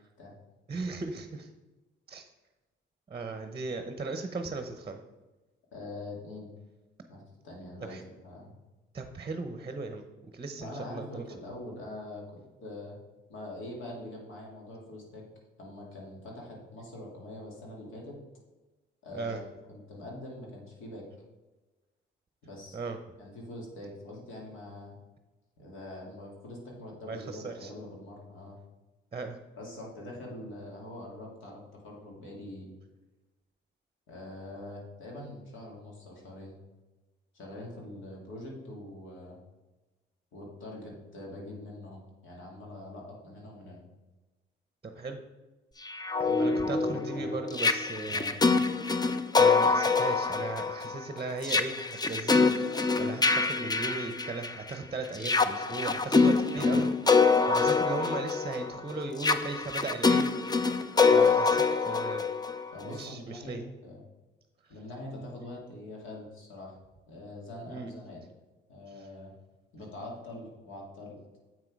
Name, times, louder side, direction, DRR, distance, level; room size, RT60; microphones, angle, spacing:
voice 1, 0.7-1.5 2.1-2.3 3.1-5.0 7.8-8.0 8.9-10.0 10.3-11.2 19.1-19.4 22.7-23.0 27.1-27.7 29.1-29.4 44.8-45.2 46.4-48.2 49.4-62.2 62.8-63.6 64.6-64.7 67.7-67.9 68.9-69.1, right 3 dB, 25° right, 7 dB, 0.8 m, -37 dB
voice 2, 5.7-6.5 7.1-8.0 8.2-8.5 10.6-12.2 12.6-13.0 13.3-15.3 15.6-18.2 19.0-19.4 19.7-21.1 22.4-22.8 23.2-25.0 25.6-28.6 29.6-32.7 34.1-36.6 37.3-39.4 40.3-43.8 46.2-47.3 48.1-48.4 56.5-56.7 62.7-64.0 64.7-66.8 67.1-68.2 68.7-69.3 69.7-71.2, left 1 dB, 80° left, -1 dB, 2.4 m, -43 dB
Guitarr fredd, 45.8-54.7 55.1-63.0, left 4 dB, 20° left, 0.6 m, -25 dB
7.5 x 6.0 x 4.7 m, 1.2 s
cardioid pair, 90°, 20 cm